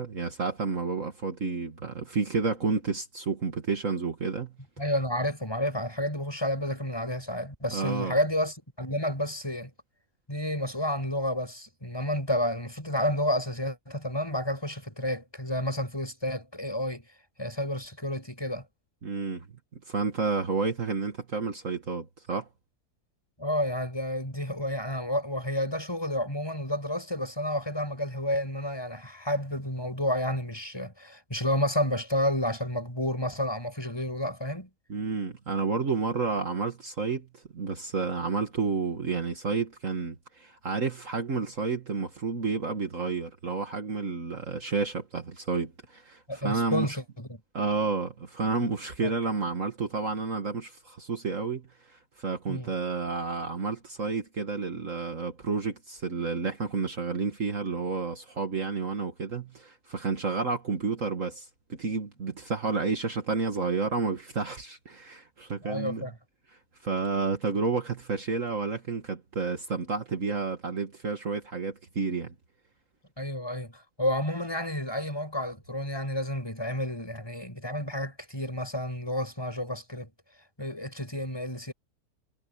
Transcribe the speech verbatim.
يعني ساعات لما ببقى فاضي ب- في كده كونتيستس وكومبيتيشنز وكده. ايوه انا عارفهم، عارف الحاجات دي، بخش عليها بذاكر من عليها ساعات، بس اه. الحاجات دي بس بتعلمك بس، دي مسؤولة عن اللغة بس، انما انت بقى المفروض تتعلم لغة اساسياتها تمام، بعد كده تخش في تراك زي مثلا فول ستاك، اي اي، سايبر سيكيورتي كده. امم فانت هوايتك ان انت بتعمل سايتات، صح؟ اه يعني ده دي هو يعني، وهي ده شغلي عموما وده دراستي، بس انا واخدها مجال هواية، ان انا يعني حابب الموضوع يعني، مش مش اللي هو مثلا بشتغل عشان مجبور مثلا او مفيش غيره، لا فاهم. امم انا برضو مرة عملت سايت، بس عملته يعني سايت كان، عارف حجم السايت المفروض بيبقى بيتغير، اللي هو حجم الشاشة بتاعت السايت. فانا مش ريسبونسبل. اه فانا المشكلة لما عملته، طبعا انا ده مش في تخصصي قوي، فكنت آه، عملت سايت كده للبروجيكتس اللي احنا كنا شغالين فيها، اللي هو صحابي يعني وانا وكده. فكان شغال على الكمبيوتر بس، بتيجي بتفتحه على اي شاشة تانية صغيرة ما بيفتحش. ايوه فكان فاهم. فتجربة كانت فاشلة، ولكن كانت استمتعت بيها، اتعلمت فيها شوية حاجات كتير يعني. ايوه ايوه. هو عموما يعني اي موقع الكتروني يعني لازم بيتعمل، يعني بيتعمل بحاجات كتير، مثلا لغه اسمها جافا سكريبت، اتش تي ام ال،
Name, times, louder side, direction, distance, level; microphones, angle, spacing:
voice 1, 0.0-4.5 7.7-8.1 19.0-19.5 19.9-22.5 34.9-37.3 37.5-46.9 47.5-66.0 66.8-72.3, right 4 dB, 55° right, 2.1 m, -30 dB
voice 2, 4.8-9.7 10.3-17.0 17.4-18.7 23.4-34.7 46.3-47.4 49.0-49.1 52.5-52.7 65.6-66.2 73.2-80.1 80.6-81.7, left 1 dB, 15° left, 7.2 m, -30 dB
omnidirectional pair, 1.7 m